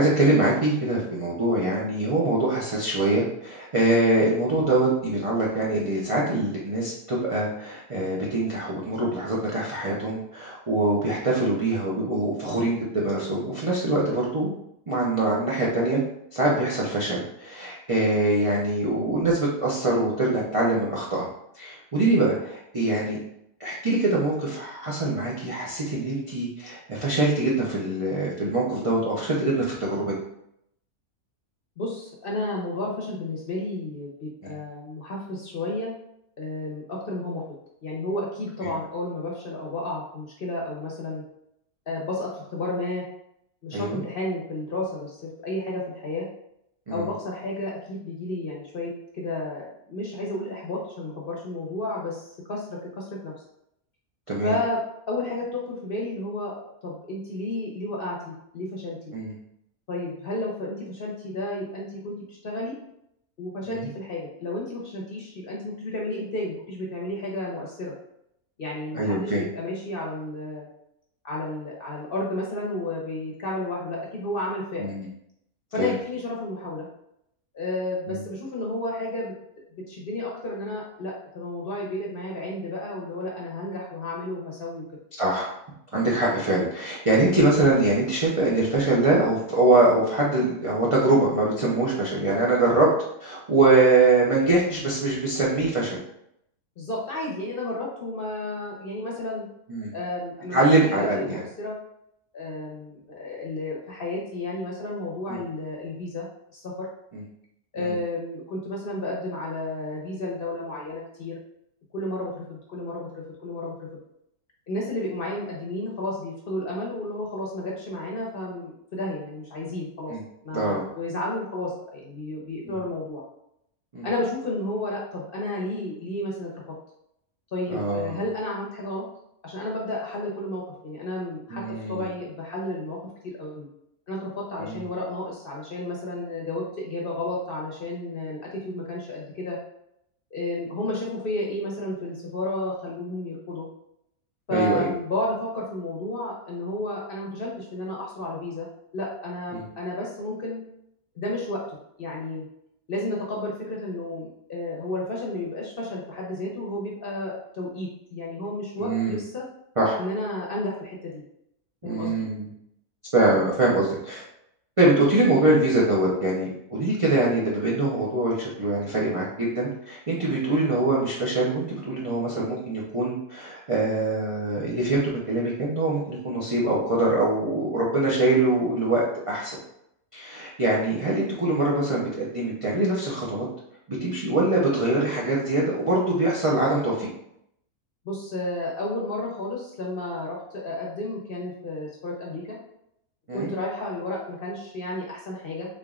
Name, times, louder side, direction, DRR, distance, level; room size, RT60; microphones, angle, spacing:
voice 1, 0.0-14.5 14.9-16.0 16.3-21.3 21.6-23.2 23.6-30.1 34.4-34.5 43.7-44.0 46.9-47.1 54.3-54.6 59.1-59.3 63.7-63.9 68.9-69.4 74.8-75.1 75.8-75.9 78.1-78.2 85.2-85.5 85.9-92.9 93.2-96.0 99.7-99.9 100.5-101.4 105.3-105.4 107.1-107.2 107.8-107.9 120.1-120.2 120.5-120.8 122.6-122.8 123.9-124.1 127.7-128.2 131.5-132.1 134.6-134.8 144.5-144.9 149.5-149.6 158.8-159.2 159.8-160.0 161.8-162.5 163.1-164.2 164.8-179.6 180.1-183.4 184.0-187.1 193.3-193.5, right 2 dB, 50° right, -5 dB, 0.4 m, -23 dB
voice 2, 31.8-35.9 36.4-37.4 37.8-41.2 41.9-43.0 43.6-46.3 46.9-53.3 54.4-54.8 55.1-56.5 56.8-59.0 59.9-62.7 63.4-67.9 68.6-70.7 71.2-74.9 75.7-76.9 77.5-79.3 79.9-84.8 96.8-99.5 99.9-100.6 100.9-101.8 102.3-106.3 106.5-106.9 107.7-111.4 111.9-113.7 114.7-120.1 120.4-123.2 124.0-126.6 127.5-129.0 129.4-133.0 133.2-133.7 134.1-139.6 140.3-143.7 144.5-148.7 148.9-150.6 151.1-151.6 152.0-152.4 152.9-159.4 160.0-161.2 161.8-162.2 188.0-192.6 193.3-195.7, left 2 dB, 50° left, -3 dB, 0.7 m, -32 dB
3.8 x 3.4 x 2.4 m, 0.77 s
omnidirectional pair, 1.5 m